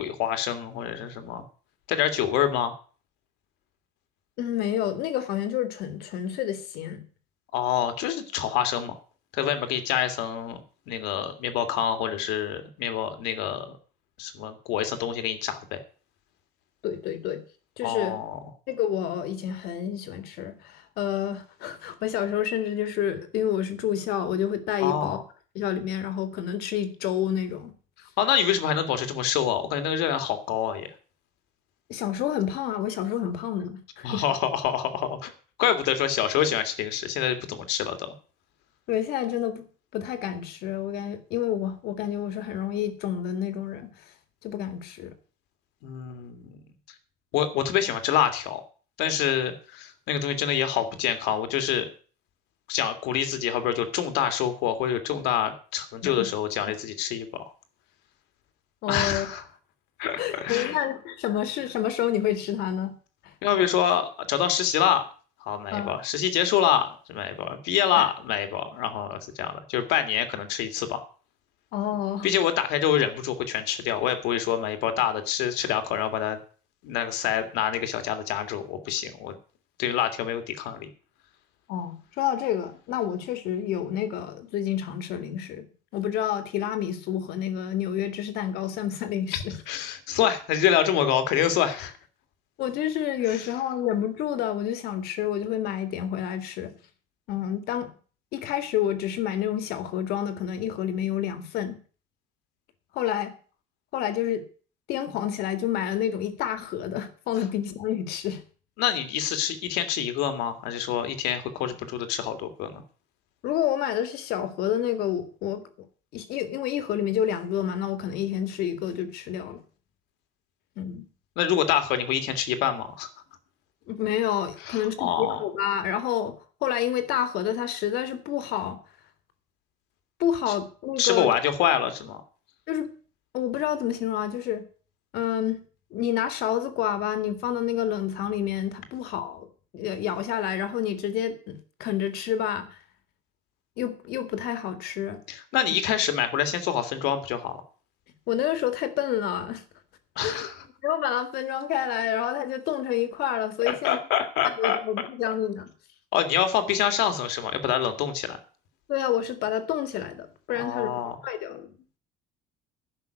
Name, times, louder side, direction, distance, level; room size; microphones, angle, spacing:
voice 1, 0.0-1.4 1.9-2.7 7.5-9.0 9.3-13.7 14.2-15.8 17.8-18.4 24.8-25.2 28.2-30.9 34.0-35.3 35.6-38.1 45.8-46.5 47.3-48.6 49.0-51.9 52.7-57.4 58.9-59.4 60.0-60.8 63.4-65.0 65.4-71.0 72.2-76.4 76.8-79.4 79.8-80.9 89.3-91.9 108.8-112.8 121.4-123.1 124.6-125.4 130.5-130.6 131.0-132.2 145.3-147.5 150.2-150.5 153.6-154.8 156.1-158.4 160.6-161.2, left 10 dB, 80° left, 2.2 m, -26 dB
voice 2, 4.4-7.0 16.8-17.4 17.8-18.2 18.7-25.2 25.6-27.7 31.9-34.2 38.9-39.7 39.9-43.9 44.4-45.1 56.0-56.3 58.8-59.3 60.2-62.9 65.7-66.0 68.0-68.1 71.7-72.3 81.7-85.6 85.9-89.6 92.6-96.7 97.3-97.9 98.3-101.8 102.9-103.3 103.9-104.5 104.9-108.4 113.4-115.6 116.1-119.6 120.8-121.0 123.9-126.4 126.6-128.8 130.2-131.3 132.7-132.9 133.3-134.6 135.1-135.6 135.9-139.5 139.7-142.8 143.8-145.2 148.3-149.6 150.2-150.5 150.8-154.0 154.4-155.7 158.9-160.9 161.2-161.7, left 11 dB, 65° left, 2.0 m, -28 dB
11.0 x 6.2 x 9.1 m
cardioid pair, 155°, 17 cm